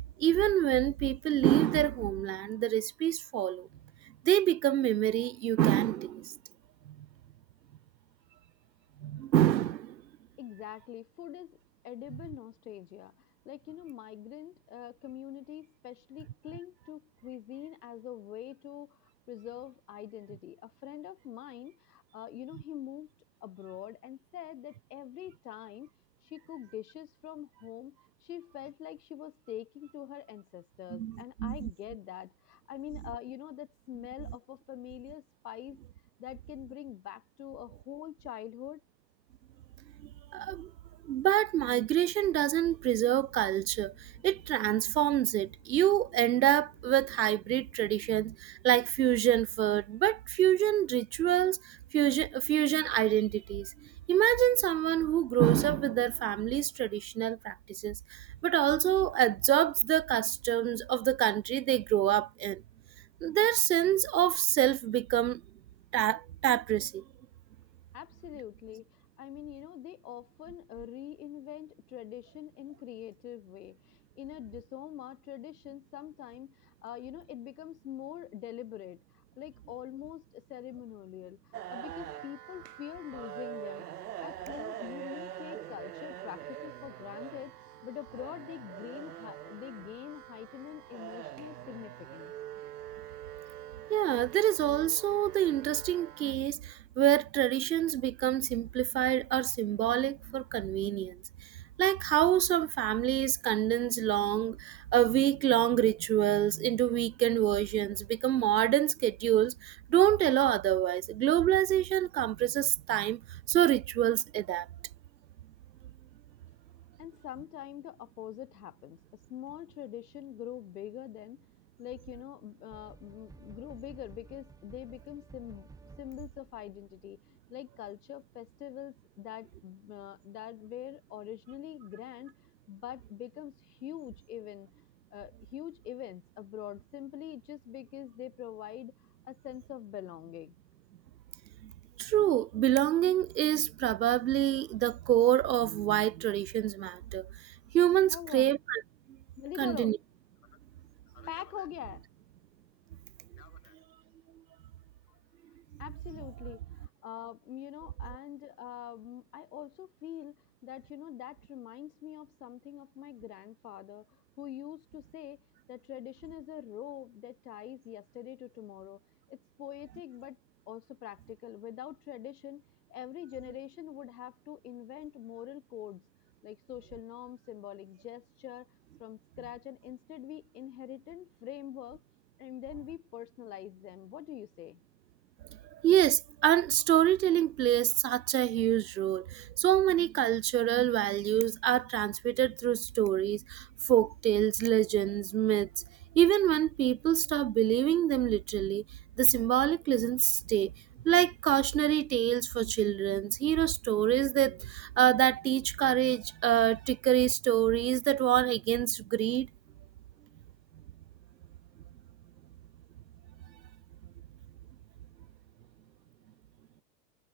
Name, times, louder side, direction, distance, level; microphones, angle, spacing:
voice 1, 0.2-3.7 4.2-6.3 6.9-7.0 9.0-10.0 30.9-31.7 40.3-40.7 41.0-43.9 44.2-53.7 54.1-62.6 63.2-65.4 65.9-67.0 93.9-101.2 101.8-113.2 113.5-114.7 141.6-141.7 142.0-147.3 147.7-148.8 149.6-150.0 185.7-195.7 196.2-198.8 199.2-200.7 201.0-209.5, right 12 dB, 85° right, 0.8 m, -27 dB
voice 2, 10.4-11.6 11.8-23.1 23.4-25.9 26.2-28.0 28.2-35.8 36.2-38.8 67.9-79.0 79.4-81.4 81.7-83.9 84.2-87.5 87.8-92.3 117.0-119.0 119.3-121.5 121.8-125.7 126.0-132.3 132.7-134.7 135.1-138.9 139.2-140.6 148.1-148.5 149.4-150.0 151.1-152.0 153.4-153.8 155.8-160.4 160.6-164.1 164.4-165.4 165.7-169.0 169.3-170.4 170.7-172.6 172.9-176.1 176.4-178.7 179.0-182.0 182.4-184.8, left 12 dB, 65° left, 5.3 m, -44 dB
sound 1, 43.1-48.4, left 12 dB, 25° left, 7.0 m, -64 dB
Carnatic varnam by Prasanna in Mohanam raaga, 81.5-96.3, right 12 dB, 65° right, 5.5 m, -44 dB
sound 2, 122.7-127.2, right 4 dB, 5° right, 1.3 m, -54 dB
hypercardioid pair, 125°, 50 cm